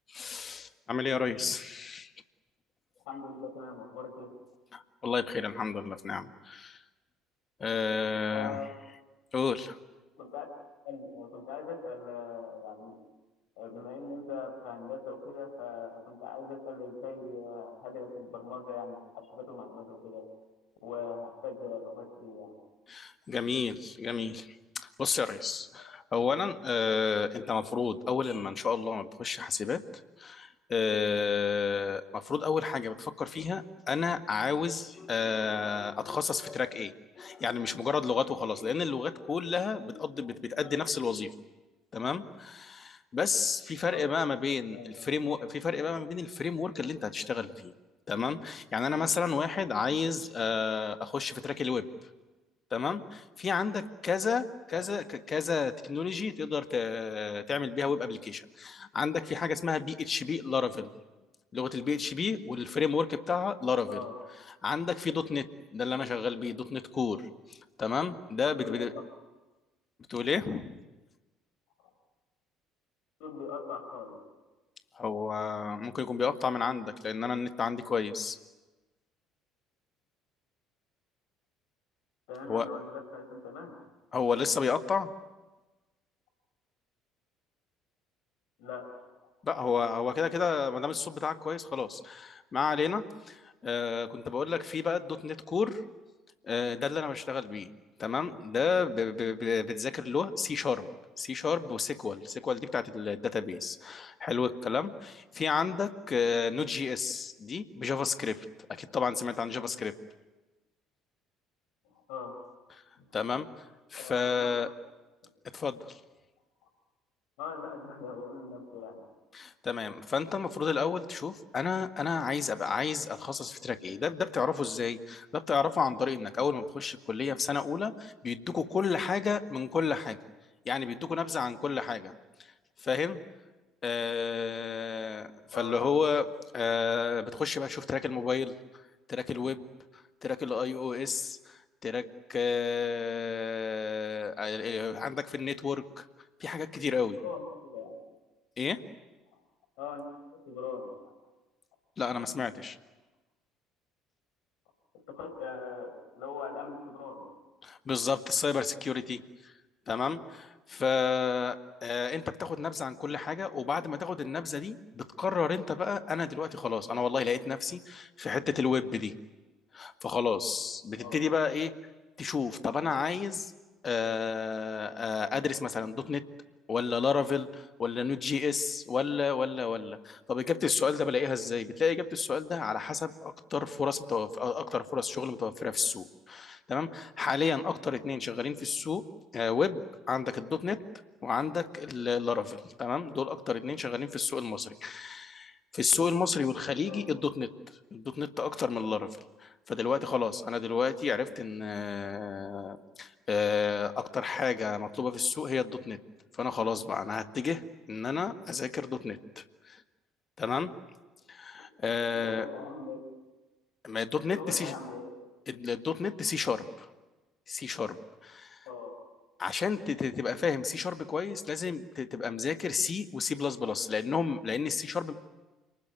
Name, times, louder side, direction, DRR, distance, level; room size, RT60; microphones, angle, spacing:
voice 1, 0.1-2.1 4.7-6.8 7.6-8.6 9.3-9.8 22.9-29.8 30.2-41.3 41.9-47.7 48.1-51.9 52.7-60.9 61.5-64.1 64.5-67.3 67.8-68.9 70.1-70.8 75.0-78.4 82.5-82.7 84.1-85.1 89.4-95.8 96.4-97.7 98.0-100.9 101.2-109.9 113.1-113.5 113.9-114.7 115.5-116.0 119.3-130.2 130.7-132.1 132.8-133.2 133.8-136.3 136.5-138.5 139.1-139.6 140.2-146.0 146.4-147.2 148.6-148.8 152.0-152.8 157.6-159.5 159.9-169.1 169.7-171.7 172.2-173.5 173.8-176.2 176.7-189.1 189.3-190.8 191.2-197.5 197.9-206.0 206.3-209.8 210.4-210.7 211.3-212.5 213.8-214.7 215.5-216.9 217.5-218.0 218.2-218.6 219.4-225.1, left 6 dB, 35° left, 9 dB, 1.8 m, -31 dB
voice 2, 3.1-4.3 8.3-8.8 10.2-10.5 10.8-13.0 13.6-20.3 20.8-22.5 25.8-25.9 43.9-44.1 44.7-45.1 54.7-54.8 63.9-64.2 68.4-68.9 73.2-74.2 82.3-83.8 88.6-89.0 111.9-112.4 113.0-113.2 113.9-114.5 117.4-119.0 135.5-135.8 147.2-148.0 149.8-151.1 155.1-157.3 170.9-171.2 196.8-197.1 212.1-213.0 214.3-215.1 218.7-218.9, left 5 dB, 65° left, 7 dB, 5.3 m, -41 dB
29.0 x 20.0 x 9.5 m, 1.2 s
figure-of-eight pair, 55°, 0 cm